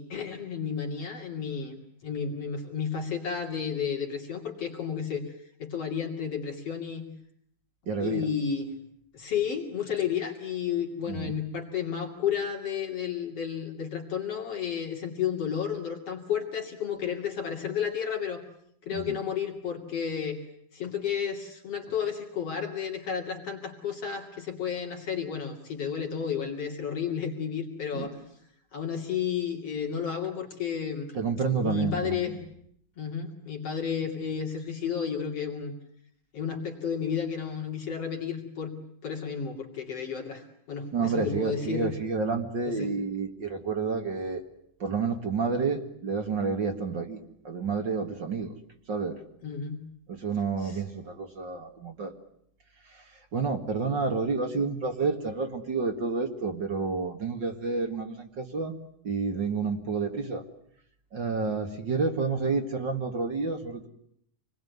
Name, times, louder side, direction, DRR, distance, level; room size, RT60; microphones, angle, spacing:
voice 1, 0.0-5.2 5.6-7.1 8.0-8.7 9.1-18.4 18.8-20.4 20.7-28.2 28.7-31.1 31.6-32.4 33.0-35.7 36.3-38.8 39.0-41.9 42.7-42.9 49.4-49.8 50.6-50.8, left 7 dB, 55° left, 2 dB, 3.6 m, -32 dB
voice 2, 7.9-8.3 11.1-11.3 18.9-19.2 27.9-28.1 31.1-32.4 40.9-44.4 44.8-47.2 47.4-48.5 48.9-49.2 50.1-52.1 52.9-53.0 53.3-58.8 59.0-60.4 61.1-63.9, right 4 dB, 40° right, 5 dB, 2.2 m, -29 dB
27.5 x 20.5 x 9.5 m, 0.71 s
omnidirectional pair, 3.5 m